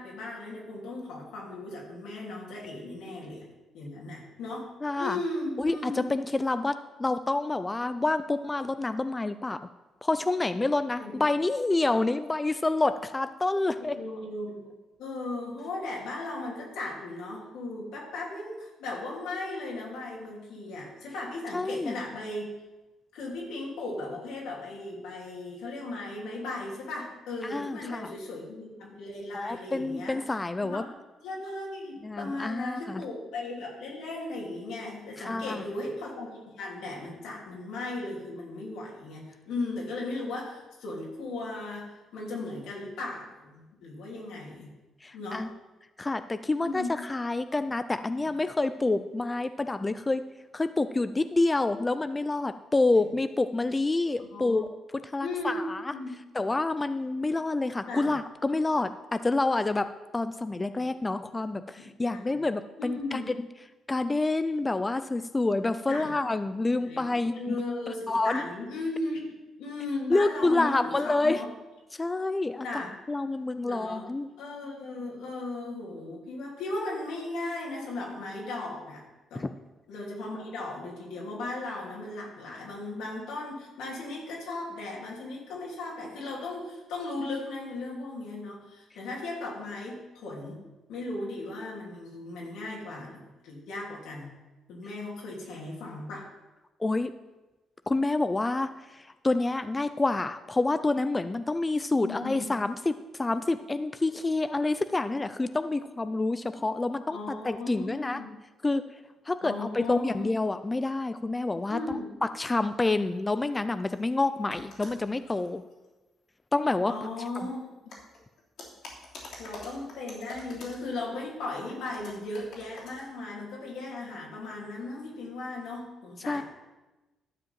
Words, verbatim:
ไปบ้างเลยเนี่ยคงต้องขอความรู้จากคุณแม่น้องจ๊ะเอ๋แน่ๆเลยอะอย่างนั้นน่ะเนาะค่ะอืมอุ๊ยอาจจะเป็นเคล็ดลับว่าเราต้องแบบว่าว่างปุ๊บมารดน้ำต้นไม้หรือเปล่าพอช่วงไหนไม่รดนะใบนี่เหี่ยวนี่ใบสลดคาต้นเลเอยอเออเพราะว่าแดดบ้านเรามันก็จัดอยู่เนาะคือแป๊บๆนี่แบบว่าไหม้เลยนะใบบางทีอ่ะใช่ป่ะพี่สังใช่เกตขนาดใบคือพี่ปิงปลูกแบบประเภทแบบไอ้ใบเขาเรียกไม้ไม้ใบใช่ป่ะเอออาที่มันแบค่ะบสวยๆมีทำเป็นอ๋อลายๆอะไรเป็นอย่างเงี้ยเป็นสายแบบว่าเนาะใช่ๆประมาณงามอานั้นที่ปลูกไปแบบเล่นๆอะไรอย่างเงี้ยแต่สังค่ะเกตดูเฮ้ยพอตอนกลางวันแดดมันจัดมันไหม้เลยคือมันไม่ไหวไงอืมแต่ก็เลยไม่รู้ว่าสวนครัวมันจะเหมือนกันหรือเปล่าหรือว่ายังไงเนาะ อาค่ะแต่คิดว่าน่าจะคล้ายกันนะแต่อันเนี้ยไม่เคยปลูกไม้ประดับเลยเคยเคยปลูกอยู่นิดเดียวแล้วมันไม่รอดปลูกมีปลูกมะลิอ๋อปลูกพุทธอืรักษามแต่ว่ามันไม่รอดเลยค่ะกุหลาบค่ะก็ไม่รอดอาจจะเราอาจจะแบบตอนสมัยแรกๆเนาะความแบบอยากได้เหมือนแบบอืเป็น ม Garden Garden แบบว่าสวยๆแบบฝรั่งลืมไปเอเมืองอสีร้อน สันอืมอืมเลือกกุหลาบ้านเรามันบหมดเลย ภูเขาเนาะใช่อากาน่ะศเรามันเมืองร้อเหรอนเออเออโหพี่ว่าพี่ว่ามันไม่ง่ายนะสำหรับไม้ดอกอะแบบโดยเฉพาะไม้ดอกเลยทีเดียวเพราะบ้านเรานะมันหลากหลายบางบางต้นบางชนิดก็ชอบแดดบางชนิดก็ไม่ชอบแดดคือเราต้องต้องรู้ลึกนะในเรื่องพวกเนี้ยเนาะแต่ถ้าเทียบกับไม้ผลไม่รู้ดิว่ามันมันง่ายกว่าหรือยากกว่ากันคุณแม่เขาเคยแชร์ให้ฟังปะโอ๊ยคุณแม่บอกว่าตัวเนี้ยง่ายกว่าเพราะว่าตัวนั้นเหมือนมันต้องมีสูตรอะไรอืมสามสิบ สามสิบ เอ็น พี เค อะไรสักอย่างเนี่ยแหละคือต้องมีความรู้เฉพาะแล้วมันต้องอ๋ตัดแต่งกิ่งอด้วยนะคือถ้าอ๋เกิดเอาไปลงออย่างเดียวอะไม่ได้คุณแม่บอกว่าอืมต้องปักชำเป็นแล้วไม่งั้นน่ะมันจะไม่งอกใหม่แล้วมันจะไม่โตต้องแบบว่าอ๋อ ปักชเราต้องเป็นด้านนี้ด้วยคือเราไม่ปล่อยให้ใบมันเยอะแยะมากมายมันก็ไปแย่งอาหารประมาณนั้นนะพี่พิงว่าเนาะสงำใช่ สัย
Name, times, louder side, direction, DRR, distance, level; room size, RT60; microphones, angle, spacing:
voice 1, 0.0-3.4 3.7-4.7 5.0-6.1 11.0-11.1 13.9-14.7 15.0-22.5 23.1-30.9 31.2-44.7 45.1-45.4 46.5-46.9 48.2-48.3 52.9-53.0 54.2-54.6 55.2-56.1 57.9-58.1 61.8-62.2 62.8-63.3 65.9-66.1 66.7-69.3 69.6-71.5 72.6-72.9 73.6-74.0 74.4-79.0 79.3-79.4 79.9-90.6 90.9-94.3 94.7-96.3 102.0-102.5 107.1-108.3 109.4-110.3 111.7-112.1 116.9-117.7 119.4-126.4, left 2 dB, 90° left, -3 dB, 3.1 m, -37 dB
voice 2, 4.8-5.2 5.6-6.7 7.0-9.6 10.0-14.0 21.5-22.0 27.5-28.1 29.3-30.8 32.0-33.0 35.2-35.6 45.0-45.5 46.0-50.2 50.5-55.9 56.3-59.9 60.1-63.5 63.9-67.6 68.1-68.5 70.1-71.4 71.9-74.3 79.3-79.5 96.8-97.1 97.9-108.2 108.6-108.8 109.3-112.0 112.3-115.6 116.5-116.9 117.4-117.5 126.3-126.4, left 2 dB, 20° left, 11 dB, 0.4 m, -28 dB
Keyboard typing, 113.4-113.5 113.9-114.1 114.5-115.8 117.3-117.5 117.9-120.9 121.7-123.1, left 2 dB, 75° left, 3.2 m, -47 dB
12.0 x 5.1 x 7.4 m, 1.1 s
cardioid pair, 90°, 0 cm